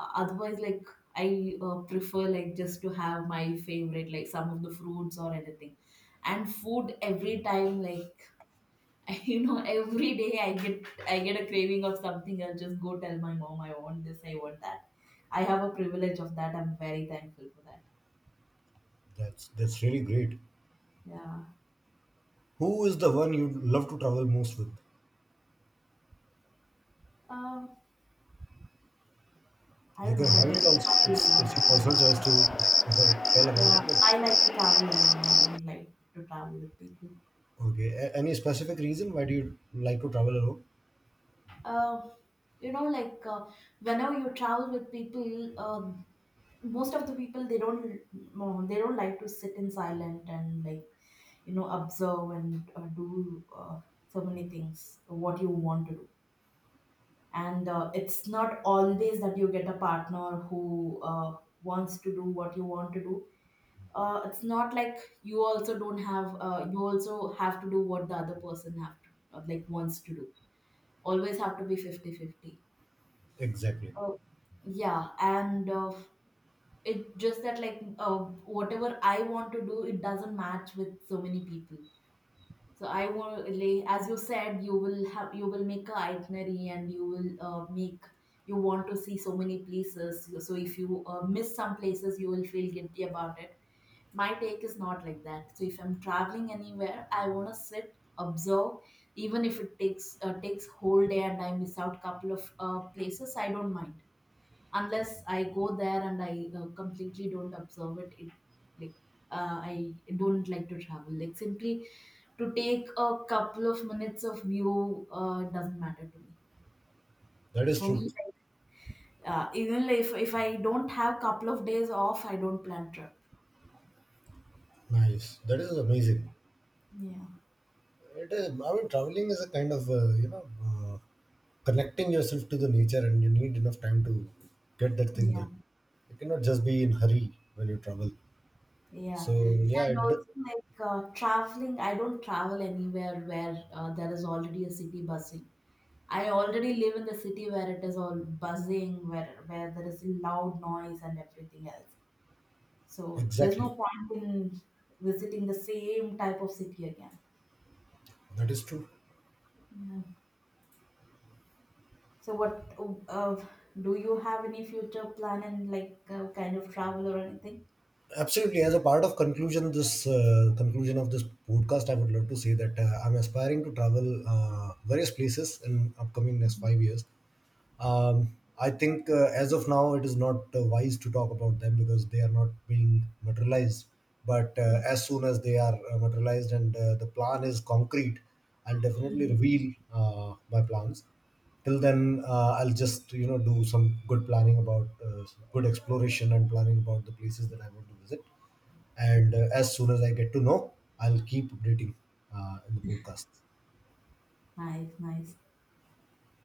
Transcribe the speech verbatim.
Otherwise, like I uh, prefer like just to have my favorite, like some of the fruits or anything. And food every time, like you know, every day I get I get a craving of something. I'll just go tell my mom I want this, I want that. I have a privilege of that. I'm very thankful for that. That's that's really great. Yeah. Who is the one you'd love to travel most with? Um, I You don't can know. have it Like, also. It's, it's your personal choice to uh, tell about it. yeah, I But like to travel alone. I don't like to travel with people. okay, A- any specific reason why do you like to travel alone? Uh, you know, like uh, whenever you travel with people, uh, most of the people they don't no, they don't like to sit in silent and like you know observe and uh, do uh, so many things what you want to do. And uh, it's not always that you get a partner who uh, wants to do what you want to do. Uh, it's not like you also don't have uh, you also have to do what the other person have to uh, like wants to do. Always have to be fifty-fifty. Exactly. Oh, yeah, and uh, it just that like uh, whatever I want to do, it doesn't match with so many people. So I want, like, as you said, you will have you will make a itinerary and you will uh, make you want to see so many places. So if you uh, miss some places, you will feel guilty about it. My take is not like that. So if I'm traveling anywhere, I want to sit, observe, even if it takes uh, takes whole day and I miss out couple of uh, places, I don't mind. Unless I go there and I uh, completely don't observe it, it like uh, I don't like to travel. Like simply to take a couple of minutes of view uh, doesn't matter to me. That is For me, true. like, uh, even if if I don't have couple of days off, I don't plan trip. Nice. That is amazing. Yeah. It is, I mean, traveling is a kind of, uh, you know, uh, connecting yourself to the nature, and you need enough time to get that thing Yeah. done. You cannot just be in hurry when you travel. Yeah, So, yeah, and it, also d- like uh, traveling, I don't travel anywhere where uh, there is already a city buzzing. I already live in the city where it is all buzzing, where where there is loud noise and everything else. So there's no exactly. point in visiting the same type of city again. That is true. Yeah. So what uh, do you have any future plan and like uh, kind of travel or anything? Absolutely. As a part of conclusion, this uh, conclusion of this podcast, I would love to say that uh, I'm aspiring to travel uh, various places in upcoming next five years. Um, I think uh, as of now, it is not uh, wise to talk about them because they are not being materialized. But uh, as soon as they are uh, materialized and uh, the plan is concrete, I'll definitely Mhm. reveal uh, my plans. Till then, uh, I'll just you know do some good planning about uh, good exploration and planning about the places that I want to visit. And uh, as soon as I get to know, I'll keep updating uh, in the podcast. Nice, nice.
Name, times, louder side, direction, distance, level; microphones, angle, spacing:
voice 1, 0.0-8.3 9.1-14.8 15.1-17.8 21.1-21.5 27.3-27.8 30.0-30.6 30.9-32.0 33.6-37.2 41.5-42.2 42.6-46.0 46.6-53.8 54.1-56.1 57.3-63.3 63.9-69.0 69.3-70.3 71.0-72.6 73.9-74.2 74.6-76.1 76.8-81.9 82.8-88.1 88.5-93.6 94.1-97.9 98.2-104.0 104.7-108.4 108.8-108.9 109.3-116.3 117.8-118.3 118.7-123.1 126.9-127.4 135.2-135.6 138.9-139.4 139.7-145.5 146.1-151.9 152.9-154.6 155.0-157.1 159.7-160.1 162.2-167.6 176.4-176.7 184.7-184.8 189.0-189.4 202.8-203.1 204.6-205.3, equal, 5° left, 2.3 m, -34 dB
voice 2, 19.2-20.4 22.6-24.8 30.0-34.0 37.6-40.6 73.4-74.0 117.5-118.0 124.9-126.3 128.1-131.0 131.7-134.3 134.8-135.5 136.2-137.3 137.6-138.2 139.2-140.2 153.1-153.5 158.3-158.9 168.1-177.0 177.8-183.8 184.2-188.2 188.6-191.0 191.6-198.2 199.0-200.7 201.0-201.9 202.3-203.2, right 2 dB, 55° right, 4.9 m, -28 dB
sound 1, 30.2-35.6, left 3 dB, 80° left, 0.6 m, -24 dB
wide cardioid pair, 45°, 0 cm